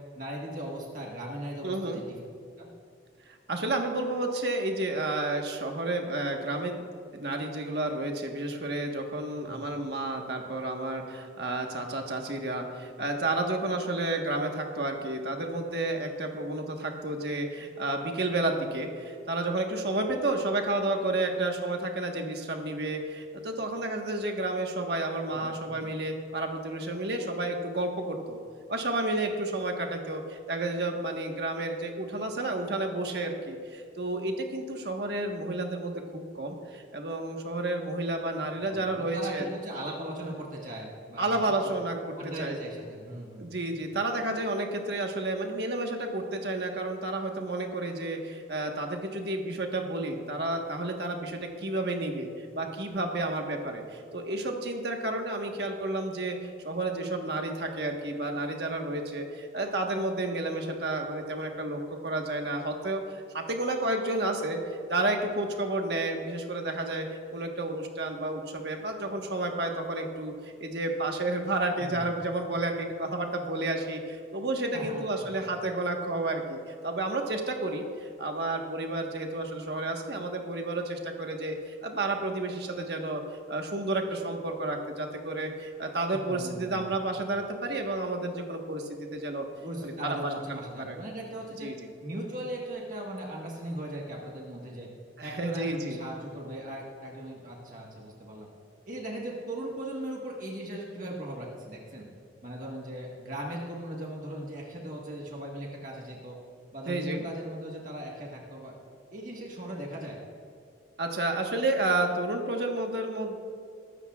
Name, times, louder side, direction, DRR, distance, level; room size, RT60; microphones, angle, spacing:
voice 1, 0.1-2.2 2.6-2.7 9.5-9.6 25.3-25.9 38.6-41.3 41.6-41.7 42.2-43.5 71.8-72.1 74.7-75.5 86.1-86.8 89.6-91.7 92.0-94.9 95.2-98.5 98.9-102.1 102.4-106.4 106.7-108.7 109.1-110.2, right 1 dB, 45° right, -2 dB, 1.5 m, -38 dB
voice 2, 1.6-2.0 3.5-6.8 7.1-28.4 28.7-39.4 41.2-42.6 43.4-64.6 64.9-67.1 67.3-83.2 83.5-89.5 89.8-90.2 90.5-91.0 91.6-91.7 95.2-96.0 106.9-107.2 111.0-113.4, right 2 dB, 60° right, 3 dB, 1.4 m, -31 dB
22.0 x 12.5 x 2.4 m, 2.3 s
head